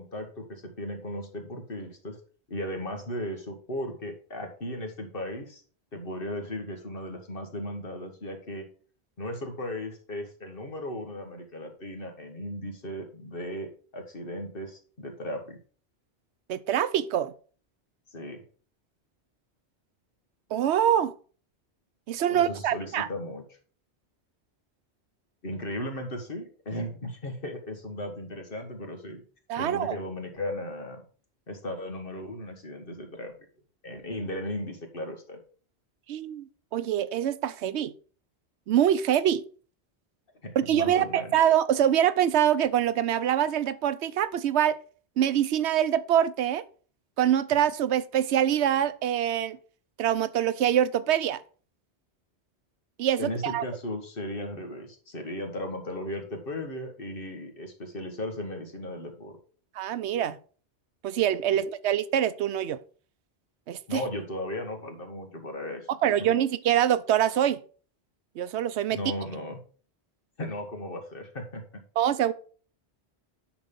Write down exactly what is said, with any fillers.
contacto que se tiene con los deportistas y además de eso, porque aquí en este país te podría decir que es una de las más demandadas, ya que nuestro país es el número uno de América Latina en índice de accidentes de tráfico. ¿De tráfico? Sí. ¡Oh! Eso no lo sabía. Mucho. Increíblemente sí. Es un dato interesante, pero sí. Claro. La República Dominicana está de número uno en accidentes de tráfico. En el índice, claro está. Oye, eso está heavy. Muy heavy. Porque yo hubiera pensado, o sea, hubiera pensado que con lo que me hablabas del deporte, hija, pues igual medicina del deporte con otra subespecialidad en traumatología y ortopedia. Y eso en este caso sería al revés, sería traumatología y ortopedia y especializarse en medicina del deporte. Ah, mira. Pues sí, el, el especialista eres tú, no yo. Este... No, yo todavía no, falta mucho para eso. No, pero yo ni siquiera doctora soy. Yo solo soy metiche. No, no. No, ¿cómo va a ser? No, o sea,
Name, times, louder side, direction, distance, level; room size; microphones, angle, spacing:
voice 1, 0.0-2.2 2.5-5.6 5.9-8.7 9.2-15.6 18.1-18.4 22.3-23.4 25.4-29.2 29.5-31.0 31.5-33.3 33.8-35.4 40.4-41.3 53.2-59.4 61.5-61.6 63.9-65.9 66.2-66.3 68.9-69.6 70.4-71.8, left 1 dB, 55° left, 1.8 m, -36 dB
voice 2, 16.5-17.3 20.5-21.1 22.1-23.1 29.5-30.0 36.1-37.9 38.7-39.4 40.6-44.8 45.2-46.6 47.2-49.6 50.0-51.4 53.0-53.6 59.8-60.4 61.0-62.8 63.7-64.0 66.0-67.6 68.4-69.0 72.0-72.3, right 10 dB, 90° right, 0.9 m, -25 dB
10.0 x 3.9 x 5.3 m
omnidirectional pair, 1.1 m